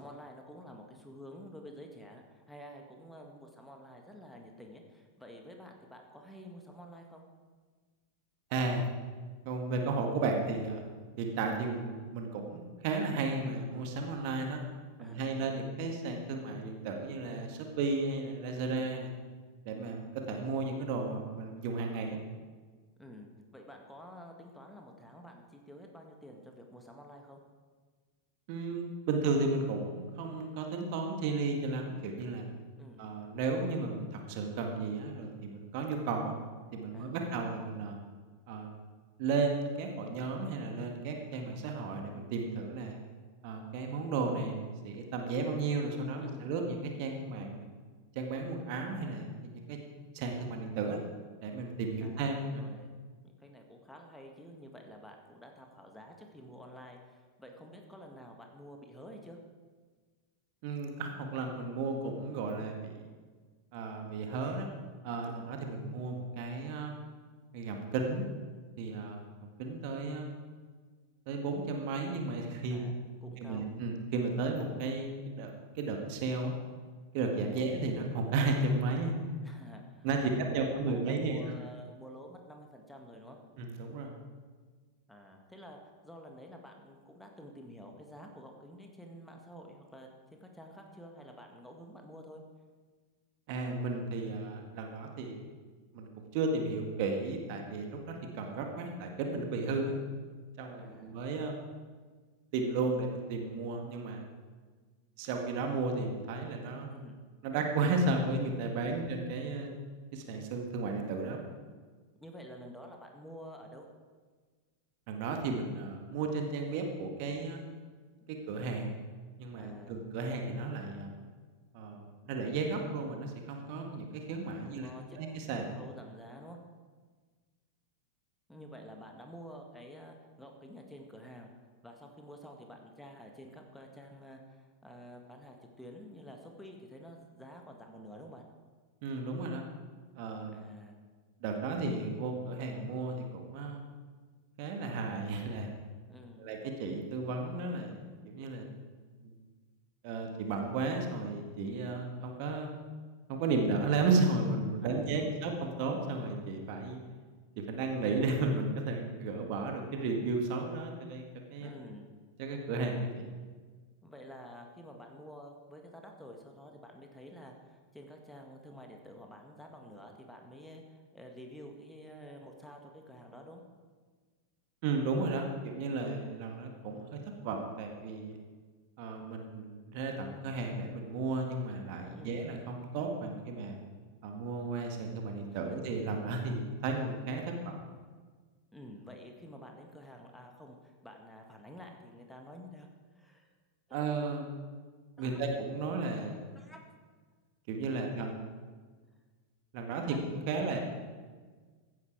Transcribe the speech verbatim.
Online nó cũng là một cái xu hướng đối với giới trẻ, hay ai cũng mua sắm online rất là nhiệt tình ấy. Vậy với bạn thì bạn có hay mua sắm online không? À, còn về câu hỏi của bạn thì, ờ, hiện tại thì mình cũng khá là hay mà mua sắm online đó. Mình hay lên những cái sàn thương mại điện tử như là Shopee hay là Lazada để mà có thể mua những cái đồ mà mình dùng hàng ngày. Ừm, vậy bạn có tính toán là một tháng bạn chi tiêu hết bao nhiêu tiền cho việc mua sắm online không? Ừm, bình thường thì mình cũng không có tính toán chi li cho lắm, kiểu như là, Ừm, ờ, nếu như mà mình thật sự cần gì á, rồi thì mình có nhu cầu á, thì mình mới bắt à, đầu là mình, ờ, ờ, lên các hội nhóm hay là lên các trang mạng xã hội để mình tìm thử là, ờ, cái món đồ này sẽ tầm giá bao nhiêu, rồi sau đó mình sẽ ừm, lướt những cái trang mạng trang bán quần áo hay là những cái sàn thương mại điện tử á, để mình tìm hiểu thêm. Ờ, rồi, những cách này cũng khá là hay chứ. Như vậy là bạn cũng đã tham khảo giá trước khi mua online. Vậy không biết có lần nào bạn mua bị hớ hay chưa? Ừm, có một lần mình mua cũng, gọi là, bị, ờ, bị hớ đó. Ờ, lần Ừm, đó thì mình mua một cái, ơ, cái gầm kính, thì, ờ, gầm kính tới, ơ, tới bốn trăm mấy, nhưng mà khi à, cũng khi mà cao. ừm, khi mà tới một cái cái đợt cái đợt sale á, cái đợt giảm giá thì nó còn có hai trăm mấy à, nó chỉ cách nhau có Là mười bạn đã mấy ngàn mua à. mua lỗ mất năm mươi phần trăm rồi, đúng không? Ừm, đúng rồi. À, thế là do lần đấy là bạn cũng đã từng tìm hiểu cái giá của gọng kính đấy trên mạng xã hội hoặc là trên các trang khác chưa? Hay là bạn ngẫu hứng bạn mua thôi? À, mình thì, ờ, lần đó thì mình cũng chưa tìm hiểu kỹ, tại vì lúc đó thì cần gấp quá, tại kính mình nó bị hư á, xong rồi mình À, mới, ơ, tìm luôn để mình tìm mua. Nhưng mà sau khi đó mua thì mình thấy là nó ừm, nó đắt quá so với người ta bán trên cái, ơ, cái sàn sương thương mại điện tử đó. như vậy là lần đó là bạn mua ở đâu? Lần đó thì mình, ờ, mua trên trang web của cái, ơ, cái cửa hàng, nhưng mà À, thường cửa hàng thì nó lại, ờ, ờ, nó để giá gốc luôn và nó sẽ không có những cái khuyến mãi như không là có chiết cái cái chiết sàn. khấu giảm giá, đúng không? Như vậy là bạn đã mua cái, a, gọng kính ở trên cửa hàng và sau khi mua xong thì bạn tra ở trên các, a, trang, a, à, bán hàng trực tuyến như là Shopee thì thấy nó giá còn giảm một nửa, đúng không bạn? Ừm, đúng rồi đó. Ờ, À, đợt đó thì vô cửa hàng mua thì cũng, ơ, khá là hài là ừm, là cái chị tư vấn đó là, kiểu như là, ừm, ờ, chị bận quá xong rồi chị, ơ, không có hông có niềm nở lắm, xong rồi mình mình đánh giá cái shop không tốt, xong rồi chị phải chị phải năn nỉ để mà mình có thể gỡ bỏ được cái review xấu đó cho cái cho cái, a, ừm. cho cái cửa hàng của chị. Vậy là khi mà bạn mua với cái giá đắt rồi, sau đó thì bạn mới thấy là trên các trang thương mại điện tử họ bán giá bằng nửa thì bạn mới, ờ, review cái, ơ, một sao cho cái cửa hàng đó, đúng không? Ừm, đúng rồi đó, kiểu như là, lần đó cũng hơi thất vọng tại vì, ờ, mình ra tận cửa hàng để mình mua nhưng mà lại giá Ừm, lại không tốt bằng khi mà, ờ, mua qua sàn thương mại điện tử thì lần đó thì mình thấy cũng khá thất vọng. ừm, vậy khi mà bạn đến cửa hàng à, không, bạn, à, phản ánh lại thì người ta nói như nào? Ờ, người ta cũng nói là, kiểu như là, lần lần đó thì cũng khá là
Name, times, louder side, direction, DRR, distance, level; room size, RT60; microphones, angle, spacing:
voice 1, 0.0-7.2 15.0-15.5 18.7-18.9 23.0-27.4 32.8-33.0 36.9-37.3 46.2-46.6 52.0-52.9 53.4-59.4 62.3-62.5 65.2-65.5 72.7-73.7 77.5-77.7 79.4-83.4 85.1-85.8 86.0-92.4 100.8-101.2 106.9-107.2 108.8-109.1 112.2-113.9 118.2-118.3 119.6-120.0 124.6-126.6 128.5-131.5 131.8-138.5 140.5-141.0 146.1-146.5 154.8-155.4 161.6-162.1 164.0-173.6 182.1-182.5 185.7-185.9 188.7-193.5 193.9-194.0 195.2-195.4 196.5-196.8 198.0-198.3 199.9-200.2, equal, 5° left, 2 dB, 1.8 m, -50 dB
voice 2, 8.5-8.8 9.5-10.8 11.2-14.6 15.0-19.1 19.7-22.2 28.5-32.4 33.0-36.3 36.7-38.0 38.5-38.7 39.2-43.0 43.4-47.7 48.2-49.8 50.1-51.0 51.4-52.7 60.6-63.1 63.7-64.7 65.0-66.9 67.5-68.3 68.8-70.3 71.3-72.8 73.4-76.6 77.1-79.1 80.0-81.4 83.6-84.1 93.5-95.5 95.9-99.9 100.6-101.5 102.5-104.2 105.2-106.9 107.4-109.7 110.1-111.4 115.1-117.6 118.3-118.9 119.4-121.1 121.7-124.9 125.2-125.6 139.0-139.6 140.1-140.6 141.4-143.9 144.6-145.7 146.4-148.7 149.2-149.3 150.0-152.7 153.3-157.0 157.6-161.7 162.4-163.3 174.8-178.3 179.0-183.8 184.2-187.8 193.9-194.5 195.2-196.5 197.7-198.4 199.7-200.8, right 3 dB, 45° right, 3 dB, 1.9 m, -34 dB
15.0 x 10.5 x 4.7 m, 1.4 s
figure-of-eight pair, 90°, 0 cm